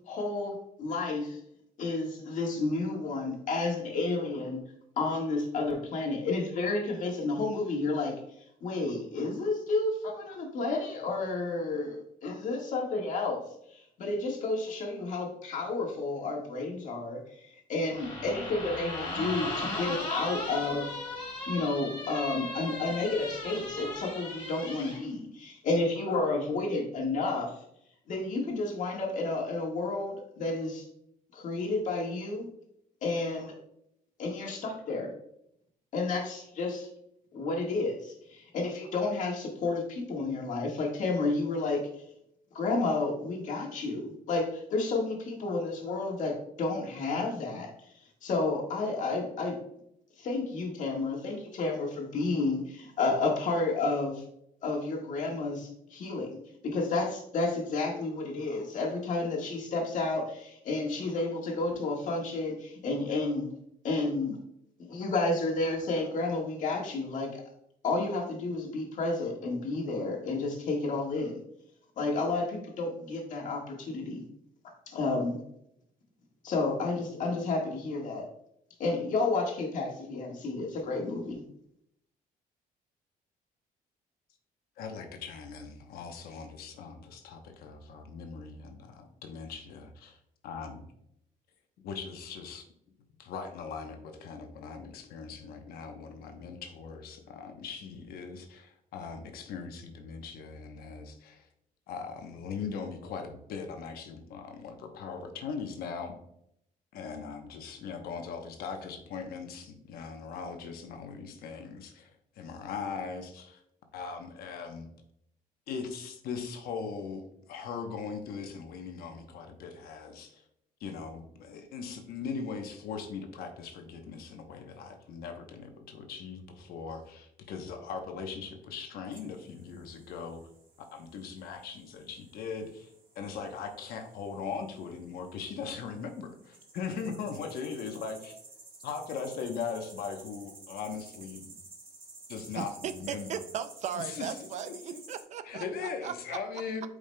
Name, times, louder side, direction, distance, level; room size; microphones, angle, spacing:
voice 1, 0.1-1.4 1.8-4.6 5.0-8.1 8.6-13.4 13.7-17.2 17.5-21.0 21.5-27.5 28.1-30.9 31.3-32.5 33.0-33.5 34.2-35.1 35.9-36.9 37.3-41.8 42.5-47.7 48.2-49.6 50.2-54.2 54.6-56.4 56.6-63.5 63.8-64.4 64.8-67.4 67.8-71.4 72.0-74.2 74.9-75.4 76.4-78.2 78.8-81.4, left 3 dB, 55° left, 1.6 m, -31 dB
sound 1, 17.9-25.0, left 2 dB, 35° left, 2.4 m, -37 dB
voice 2, 84.8-90.2 90.4-90.9 91.8-92.6 93.2-101.5 101.9-106.2 106.9-113.6 113.9-114.9 115.7-120.4 120.8-130.4 130.9-138.4 138.8-141.5 142.3-143.3 143.9-145.0 145.4-146.8, left 5 dB, 80° left, 0.9 m, -40 dB
sound 2, 129.1-145.2, right 3 dB, 35° right, 1.5 m, -53 dB
voice 3, 142.5-146.4, right 8 dB, 50° right, 0.4 m, -37 dB
8.6 x 4.9 x 2.2 m
cardioid pair, 155°, 15 cm